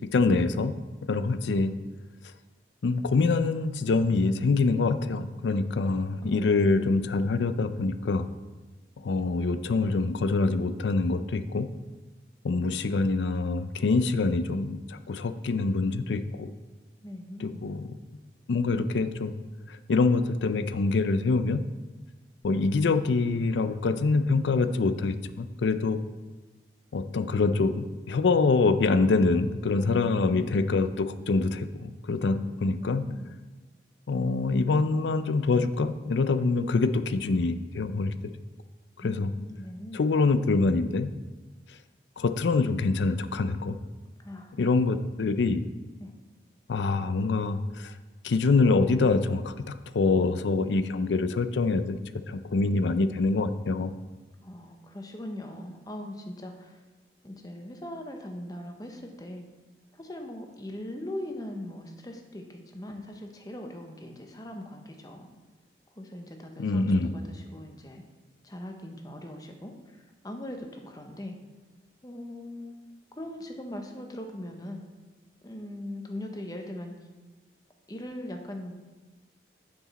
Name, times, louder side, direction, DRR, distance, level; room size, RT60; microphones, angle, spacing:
voice 1, 0.1-0.7 1.0-1.7 2.8-8.2 9.0-11.7 12.4-16.5 17.4-17.9 18.5-19.3 19.9-21.6 22.4-26.0 26.9-33.1 34.1-38.1 39.0-39.3 39.9-41.1 42.2-43.8 44.6-45.6 46.7-47.9 48.2-52.0 52.3-53.9 66.6-67.1, left 3 dB, 85° left, 12 dB, 0.4 m, -25 dB
voice 2, 6.2-6.7 17.0-17.7 29.8-30.8 32.2-33.4 39.0-40.1 44.2-44.5 46.0-46.1 54.4-56.8 57.2-59.4 59.9-65.3 66.0-68.0 68.4-71.3 72.0-72.8 73.2-74.8 75.4-76.9 77.9-78.7, left 1 dB, 20° left, 3 dB, 0.7 m, -40 dB
7.1 x 6.2 x 4.1 m, 1.2 s
head